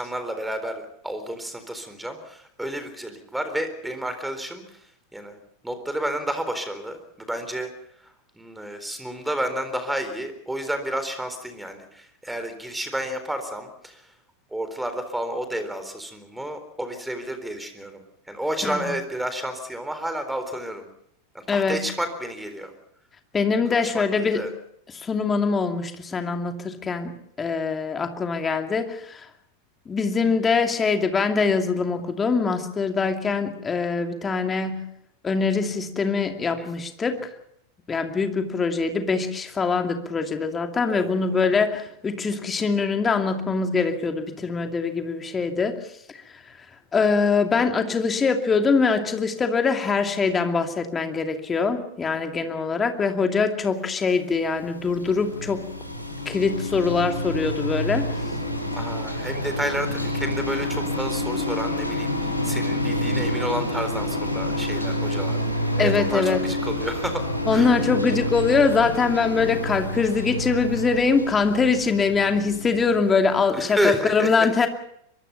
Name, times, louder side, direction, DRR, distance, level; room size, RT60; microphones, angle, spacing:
voice 1, 0.0-5.4 5.6-7.7 8.0-14.1 14.5-20.9 21.3-22.7 23.7-24.5 36.6-36.7 40.9-41.3 58.7-65.4 65.8-67.2 67.5-67.7 73.5-74.3 74.6-74.7, right 1 dB, 5° right, 9 dB, 4.0 m, -31 dB
voice 2, 21.5-21.9 23.3-24.4 24.9-29.3 29.9-34.9 35.2-37.2 37.9-45.8 46.1-46.2 46.9-55.7 56.3-58.1 65.8-66.4 67.5-74.7, left 4 dB, 20° left, 6 dB, 2.5 m, -23 dB
sound 1, 54.4-73.4, left 1 dB, 90° right, 4.5 m, -28 dB
24.0 x 23.0 x 5.6 m, 0.70 s
figure-of-eight pair, 90°, 0 cm